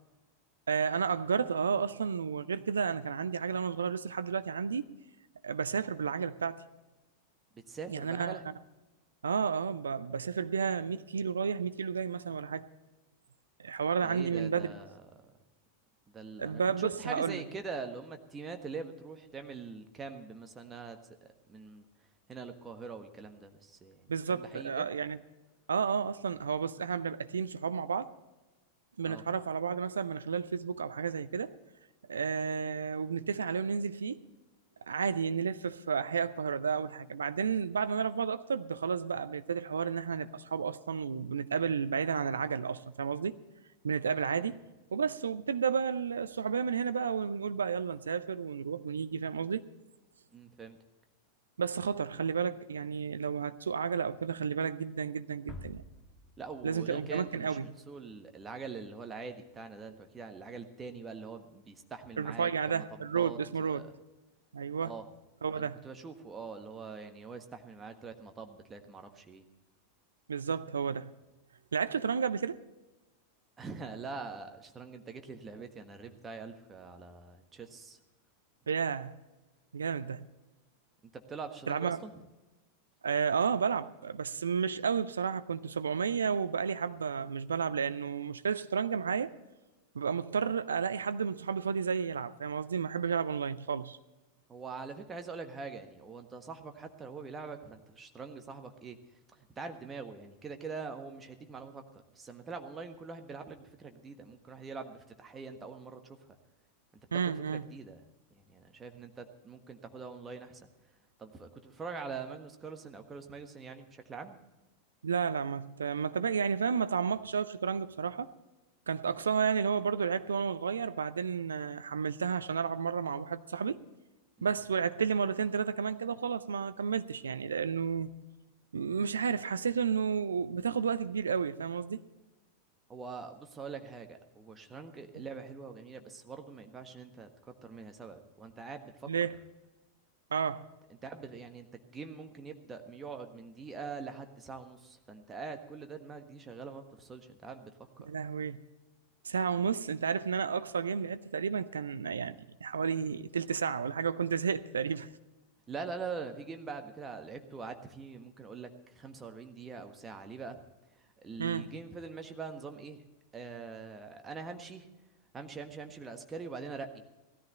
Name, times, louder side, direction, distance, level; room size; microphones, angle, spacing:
voice 1, 0.7-4.9 5.4-6.6 7.9-8.5 9.2-12.7 13.6-14.7 16.4-17.4 24.1-25.2 25.7-28.1 29.0-31.5 32.1-34.2 34.9-43.4 43.8-44.6 44.9-49.6 51.6-55.8 56.6-57.7 62.2-63.8 64.5-65.0 65.4-65.8 70.3-71.1 71.7-72.6 78.7-79.1 79.7-80.2 81.7-82.0 83.0-89.3 89.9-94.0 107.1-107.6 115.0-118.3 118.9-123.8 124.4-128.1 128.7-132.0 135.2-135.3 139.1-139.4 140.3-140.6 148.1-148.6 149.2-152.4 152.6-155.1 161.4-161.7, right 6 dB, 70° right, 0.6 m, -32 dB
voice 2, 7.7-8.5 14.0-15.0 16.1-21.0 21.5-21.9 22.3-24.9 29.1-29.2 44.4-44.5 50.3-50.8 56.4-57.6 57.9-63.9 64.8-65.0 65.5-69.4 73.6-78.0 81.1-82.2 94.5-99.0 99.3-101.8 102.1-106.2 107.1-107.2 107.5-108.0 108.3-110.6 111.2-114.4 124.4-124.6 132.9-139.1 141.0-141.7 141.9-147.7 148.0-148.1 155.7-160.6 161.2-163.0 163.3-164.9 165.3-167.0, right 5 dB, 20° right, 1.4 m, -44 dB
sound 1, 55.5-58.3, left 1 dB, 15° left, 1.9 m, -50 dB
17.0 x 13.5 x 4.2 m
figure-of-eight pair, 90°, 0 cm